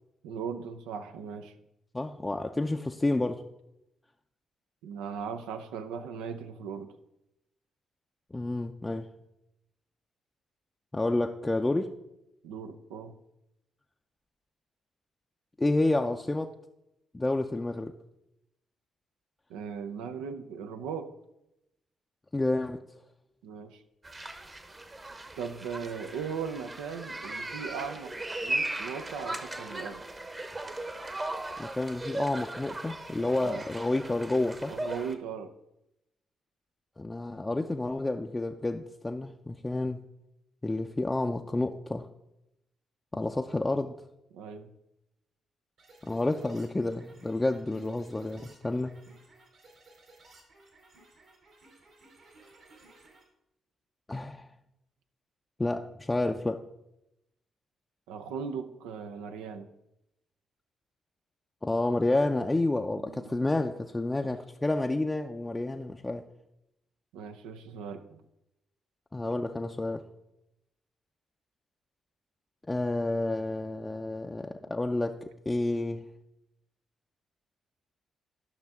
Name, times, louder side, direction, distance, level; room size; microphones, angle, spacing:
voice 1, 0.2-1.5 4.8-6.9 12.4-13.2 19.5-21.1 23.4-23.8 25.4-28.1 28.4-30.0 33.4-33.7 34.7-35.5 44.3-44.7 58.1-59.7 63.0-63.4 64.2-64.3 67.1-68.2, right 6 dB, 85° right, 0.5 m, -38 dB
voice 2, 1.9-3.4 8.3-9.1 10.9-11.9 15.6-16.5 17.1-17.9 22.3-22.8 31.6-34.7 37.0-40.0 40.6-42.1 43.1-43.9 46.0-48.9 54.1-54.5 55.6-56.6 61.6-66.2 69.1-70.0 72.7-76.0, left 2 dB, 20° left, 0.5 m, -30 dB
sound 1, 24.0-35.2, right 2 dB, 30° right, 1.0 m, -38 dB
sound 2, 45.8-53.2, right 2 dB, 70° right, 2.5 m, -58 dB
11.5 x 5.7 x 3.5 m
hypercardioid pair, 50°, 0 cm